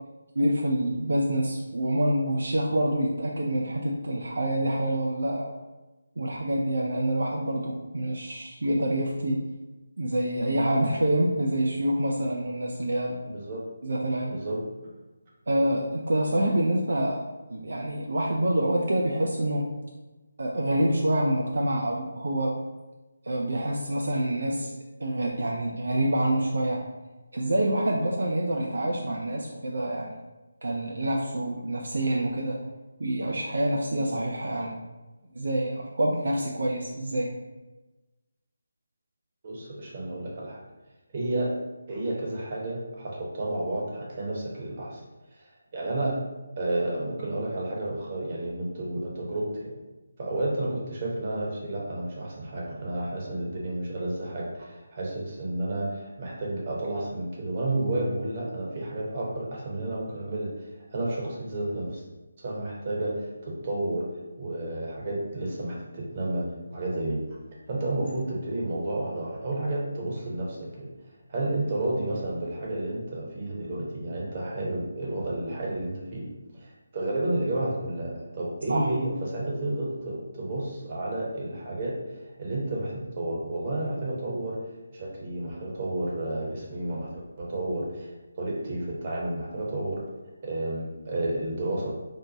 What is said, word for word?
كبير في البيزنس، وعموما والشيخ برضه يتأكد من حتة الحياة دي حلال ولا لأ، والحاجات دي يعني. لأن الواحد برضه مش يقدر يفتي زي أي حد فاهم، زي الشيوخ مثلا والناس اللي هي بالظبط. ذات العلم. بالظبط. آه، أنت صحيح بالنسبة، يعني الواحد برضه أوقات كده بيحس إنه آه، غريب شوية عن المجتمع، أو هو آه، بيحس مثلا إن الناس غ- يعني غريبة عنه شوية. ازاي الواحد مثلا يقدر يتعايش مع الناس وكده يعني، كان نفسه نفسيا وكده، ويعيش حياة نفسية صحيحة يعني؟ ازاي وابني نفسي كويس ازاي؟ بص يا باشا، انا هقول لك على حاجه. هي هي كذا حاجه هتحطها مع بعض هتلاقي نفسك للاحسن. يعني انا آه، ممكن اقول لك على حاجه خ- يعني من تج- تجربتي يعني. في اوقات انا كنت شايف ان انا نفسي، لا انا مش احسن حاجه، انا حاسس ان الدنيا مش ألذ حاجه، حاسس ان انا محتاج اطلع احسن من كده، وانا من جوايا بقول لا، انا في حاجات أب- احسن من اللي انا ممكن اعملها. انا في شخصيتي ذات نفسها محتاجه تتطور، وحاجات لسه محتاج تتنمى، وحاجات زي دي. فانت المفروض تبتدي الموضوع واحده واحده. اول حاجه تبص لنفسك كده، هل انت راضي مثلا بالحاجه اللي انت فيها دلوقتي؟ يعني انت حابب الوضع الحالي اللي انت فيه؟ فغالبا الإجابة هتكون لأ. طب إيه صح. هي؟ فساعتها تقدر ت- تبص على الحاجات اللي أنت محتاج تطورها. والله أنا محتاج أطور شكلي، محتاج أطور آه، جسمي، محتاج أطور طريقتي في التعامل، محتاج أطور آم، آه، الدراسة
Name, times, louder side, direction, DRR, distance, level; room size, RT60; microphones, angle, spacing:
voice 1, 0.4-5.5 6.2-9.4 10.0-13.2 13.8-14.4 15.5-17.2 17.5-19.6 20.4-22.6 23.2-24.7 25.0-26.8 27.3-30.1 30.6-32.6 33.0-34.7 35.4-37.3 78.7-78.9, right 1 dB, 65° right, -1 dB, 0.3 m, -26 dB
voice 2, 13.3-13.6 14.3-14.6 39.4-40.6 41.1-41.5 41.9-45.0 45.3-46.1 46.6-49.7 50.2-62.0 62.4-64.0 64.4-66.5 66.7-67.2 67.7-70.9 71.3-76.3 76.5-84.6 84.9-87.1 87.4-88.1 88.4-90.0 90.4-91.9, right 1 dB, 40° right, -3 dB, 0.9 m, -31 dB
2.7 x 2.1 x 4.0 m, 1.1 s
figure-of-eight pair, 155°, 0 cm